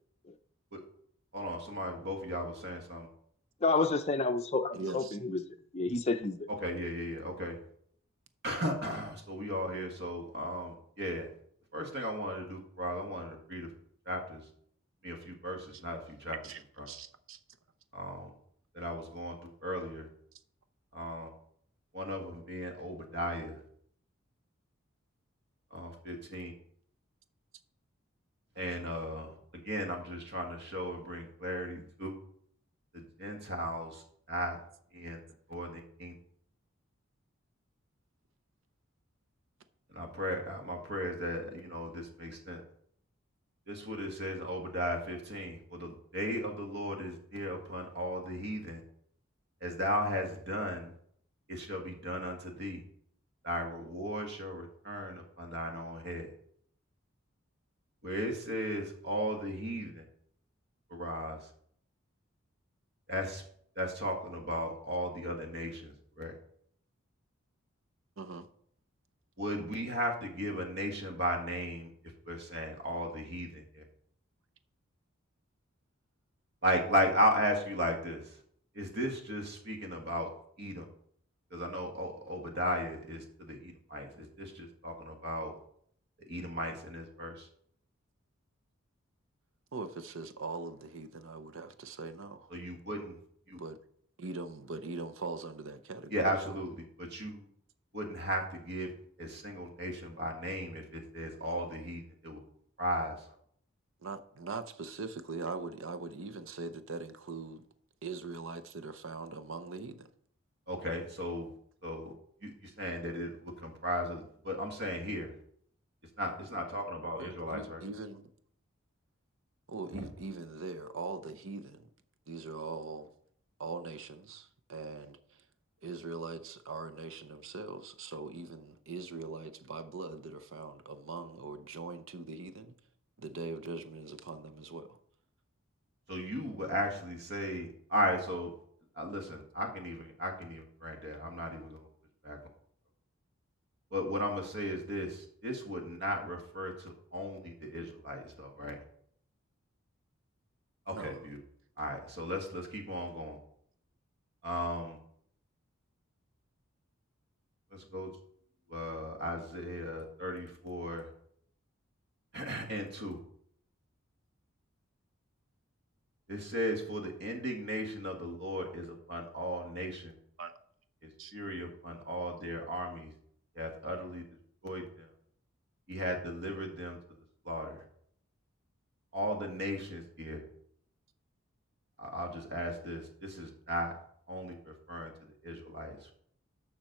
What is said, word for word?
But, hold on, somebody, both of y'all was saying something. No, I was just saying I was, ho- I was yes. hoping he was there. Yeah, he said he's there. Okay, yeah, yeah, yeah, okay. So we all here. So, um, yeah, the first thing I wanted to do, Rob, I wanted to read a few chapters, I mean, a few verses, not a few chapters, um, that I was going through earlier. Um, one of them being Obadiah uh, fifteen. And uh, again, I'm just trying to show and bring clarity to the Gentiles not in the northern kingdom. And I pray, my prayer is that, you know, this makes sense. This is what it says in Obadiah fifteen. For the day of the Lord is near upon all the heathen. As thou hast done, it shall be done unto thee. Thy reward shall return upon thine own head. Where it says all the heathen arise, that's that's talking about all the other nations, right? Mm-hmm. Would we have to give a nation by name if we're saying all the heathen here? Like, like I'll ask you like this. Is this just speaking about Edom? Because I know o- Obadiah is to the Edomites. Is this just talking about the Edomites in this verse? Well, if it says all of the heathen, I would have to say no. So you wouldn't. You but Edom, but Edom falls under that category. Yeah, absolutely. But you wouldn't have to give a single nation by name if it says all the heathen. It would rise. Not, not specifically. I would, I would even say that that includes Israelites that are found among the heathen. Okay, so, so you, you're saying that it would comprise of, but I'm saying here, it's not, it's not talking about Israelites, right? Even. Well, even there, all the heathen, these are all all nations, and Israelites are a nation themselves. So even Israelites by blood that are found among or joined to the heathen, the day of judgment is upon them as well. So you would actually say, all right, so uh, listen, I can even I can even grant that. I'm not even going to push back on it. But what I'm going to say is this, this would not refer to only the Israelites though, right? Okay, no. Dude. All right, so let's let's keep on going. Um, let's go to uh, Isaiah thirty-four and two. It says, "For the indignation of the Lord is upon all nations; His fury upon all their armies. He hath utterly destroyed them. He hath delivered them to the slaughter." All the nations here. I'll just ask this. This is not only referring to the Israelites.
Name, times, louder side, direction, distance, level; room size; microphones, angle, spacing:
voice 1, 1.3-3.1 6.5-7.6 8.4-11.3 11.7-13.7 14.0-14.4 15.0-16.4 16.8-16.9 17.9-18.3 18.7-20.1 20.9-21.3 21.9-23.6 25.7-26.5 28.5-32.2 32.9-34.6 34.9-35.2 35.5-36.1 39.9-42.6 43.7-48.8 49.6-50.9 51.5-52.8 53.4-56.3 58.0-60.0 60.9-61.5 63.1-63.4 63.7-66.4 69.4-71.9 72.2-73.9 76.6-78.4 78.7-80.3 80.6-80.9 81.5-85.6 86.3-87.5 92.5-93.2 93.5-93.6 96.1-97.5 97.9-98.9 99.2-102.4 102.8-103.3 110.7-111.5 111.8-112.1 112.4-115.3 116.2-117.8 136.1-138.5 138.9-141.9 142.2-142.4 143.9-148.8 150.9-151.4 151.8-153.4 154.4-155.0 157.7-158.1 158.7-161.1 162.3-163.2 166.3-170.1 171.0-173.1 173.5-174.2 174.6-175.1 175.9-177.0 177.4-177.8 179.1-180.4 182.0-183.9 184.3-185.1 185.4-186.1, equal, 50° right, 1.5 m, -36 dB
voice 2, 3.6-5.4 5.7-6.4, left 3 dB, 30° left, 0.5 m, -29 dB
voice 3, 4.7-5.2 16.4-16.6 16.9-17.4 35.7-35.8 68.2-68.5 89.7-92.5 93.5-93.8 94.2-96.5 104.0-107.6 108.0-110.1 117.2-118.3 119.7-121.9 122.3-123.1 123.6-125.4 125.8-132.7 133.2-135.0 150.9-151.2 170.4-170.6 171.2-171.3, right 3 dB, 70° right, 0.8 m, -42 dB
7.3 x 6.1 x 6.5 m
head